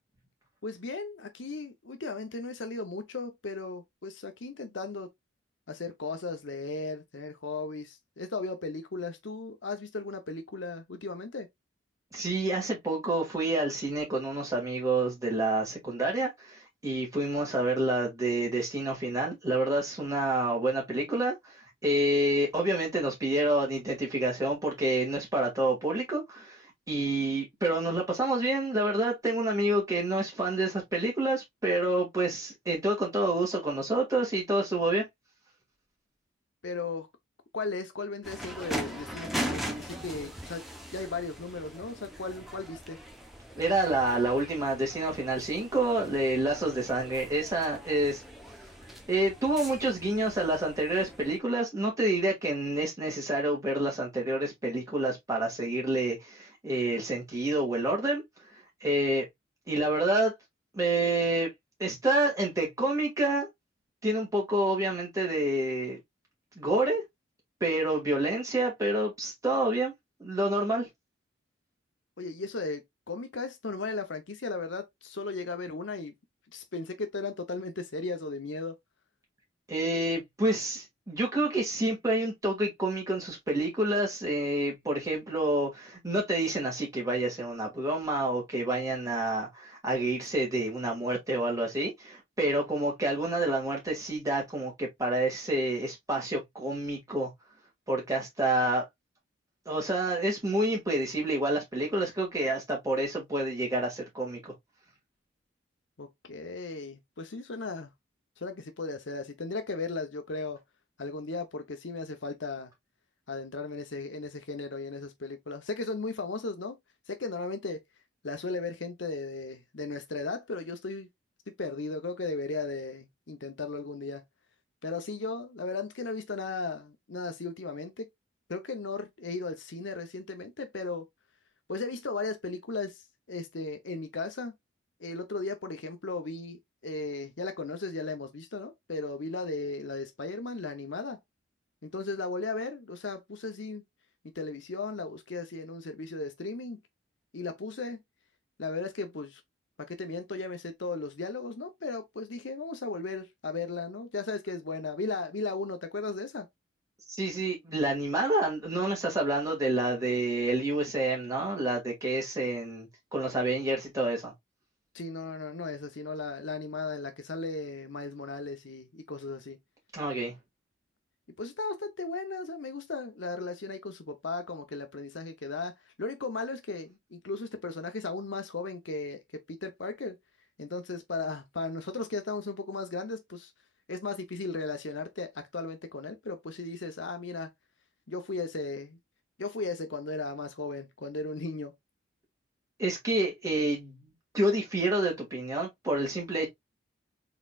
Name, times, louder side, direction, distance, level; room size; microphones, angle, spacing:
voice 1, 0.6-5.1 5.7-11.5 36.6-37.1 37.5-40.6 40.9-43.0 72.2-72.8 73.1-76.1 76.5-78.7 106.0-107.9 108.4-110.6 111.0-112.7 113.3-116.8 117.1-117.8 118.2-121.1 121.5-124.2 124.8-128.1 128.5-131.0 131.7-133.0 133.3-134.5 135.0-141.2 141.8-143.8 144.3-146.8 147.3-148.0 148.6-149.4 149.8-156.5 164.9-169.6 171.4-175.7 176.0-180.2 180.6-183.5 183.9-187.5 188.1-189.0 189.4-191.7, left 3 dB, 75° left, 0.8 m, -36 dB
voice 2, 12.1-21.5 21.8-26.6 26.9-35.0 43.5-48.2 49.1-58.2 58.8-59.3 59.7-60.3 60.7-61.5 61.8-63.5 64.0-66.0 66.6-67.0 67.6-69.9 70.2-70.9 79.7-97.3 97.9-98.8 99.7-104.5 157.1-164.3 169.9-170.3 192.8-196.5, right 1 dB, 20° right, 2.0 m, -28 dB
sound 1, 38.2-51.4, equal, ahead, 0.8 m, -41 dB
4.1 x 3.9 x 2.4 m
head